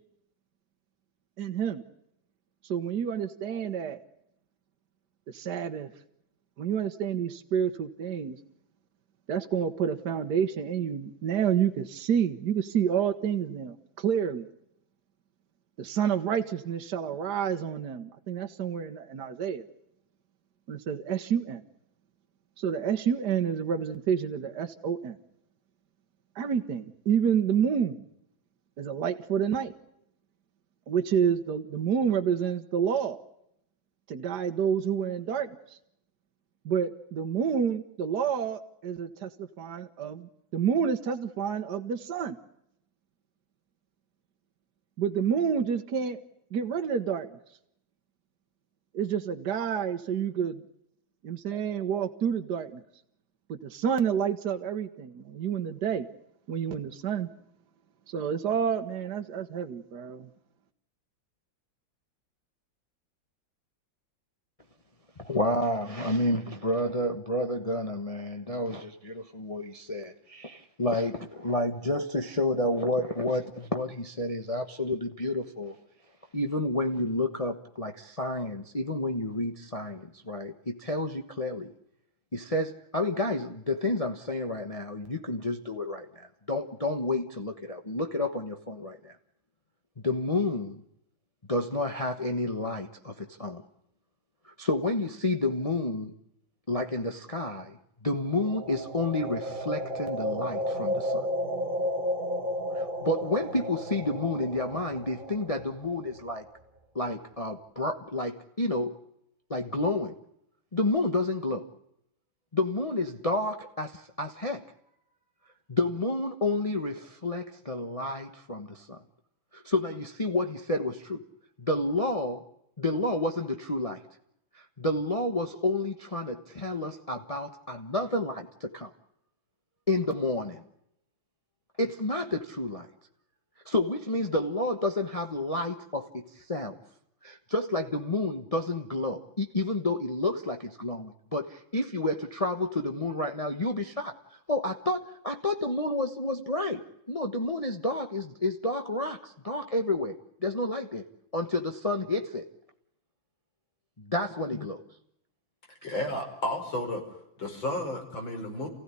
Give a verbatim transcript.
in him. So when you understand that the Sabbath, when you understand these spiritual things, that's going to put a foundation in you. Now you can see, you can see all things now clearly. The Son of Righteousness shall arise on them. I think that's somewhere in, in Isaiah when it says S U N. So the S U N is a representation of the S O N. Everything, even the moon, is a light for the night, which is the, the moon represents the law to guide those who are in darkness. But the moon, the law, is a testifying of, the moon is testifying of the sun. But the moon just can't get rid of the darkness. It's just a guide so you could, you know what I'm saying, walk through the darkness. But the sun that lights up everything, man. You in the day when you in the sun. So it's all, man, that's that's heavy, bro. Wow. I mean, brother, brother Gunner, man, that was just beautiful what he said. Like, like just to show that what what what he said is absolutely beautiful. Even when you look up like science, even when you read science, right? It tells you clearly. It says, I mean, guys, the things I'm saying right now, you can just do it right now. Don't don't wait to look it up. Look it up on your phone right now. The moon does not have any light of its own. So when you see the moon, like in the sky, the moon is only reflecting the light from the sun. But when people see the moon in their mind, they think that the moon is like, like, uh, like you know, like glowing. The moon doesn't glow. The moon is dark as, as heck. The moon only reflects the light from the sun. So now you see what he said was true. The law, the law wasn't the true light. The law was only trying to tell us about another light to come in the morning. It's not the true light. So which means the law doesn't have light of itself. Just like the moon doesn't glow, e- even though it looks like it's glowing. But if you were to travel to the moon right now, you'll be shocked. Oh, I thought I thought the moon was, was bright. No, the moon is dark. It's, it's dark rocks, dark everywhere. There's no light there until the sun hits it. That's when it glows. Yeah. Also, the the sun. I mean, the moon.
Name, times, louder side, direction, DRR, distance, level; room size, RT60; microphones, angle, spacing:
voice 1, 1.4-1.8 2.7-4.0 5.3-5.9 6.6-8.4 9.3-14.5 15.8-19.6 20.7-21.6 22.6-25.2 26.3-28.0 28.8-29.7 30.9-33.2 34.1-35.6 36.6-42.4 45.0-46.2 46.5-47.4 48.9-50.6 51.2-52.8 53.5-56.1 56.5-57.3 58.1-60.3, right 7 dB, 60° right, 6 dB, 1.7 m, -29 dB
voice 2, 65.3-75.7 76.3-77.9 78.2-81.7 82.3-86.0 86.5-89.0 90.0-90.7 91.5-93.1 93.4-93.6 94.6-96.1 96.7-97.7 98.0-101.2 103.0-106.4 106.9-108.9 109.5-110.1 110.7-111.6 112.5-113.9 114.2-114.6 115.7-118.7 119.7-121.2 121.7-122.4 122.8-124.0 124.8-128.4 128.7-128.9 129.9-130.6 131.8-132.8 133.7-136.0 136.5-136.7 137.2-141.5 141.7-144.1 144.5-146.8 147.1-149.2 149.4-150.1 150.4-151.0 151.3-152.4 154.1-154.8, left 2 dB, 20° left, 4 dB, 1.2 m, -30 dB
sound 1, 98.3-106.3, equal, 25° right, 2.1 m, -33 dB
voice 3, 155.7-157.0 157.4-158.7, left 1 dB, 85° left, 3 dB, 5.9 m, -32 dB
29.0 x 16.0 x 9.8 m, 0.79 s
omnidirectional pair, 2.1 m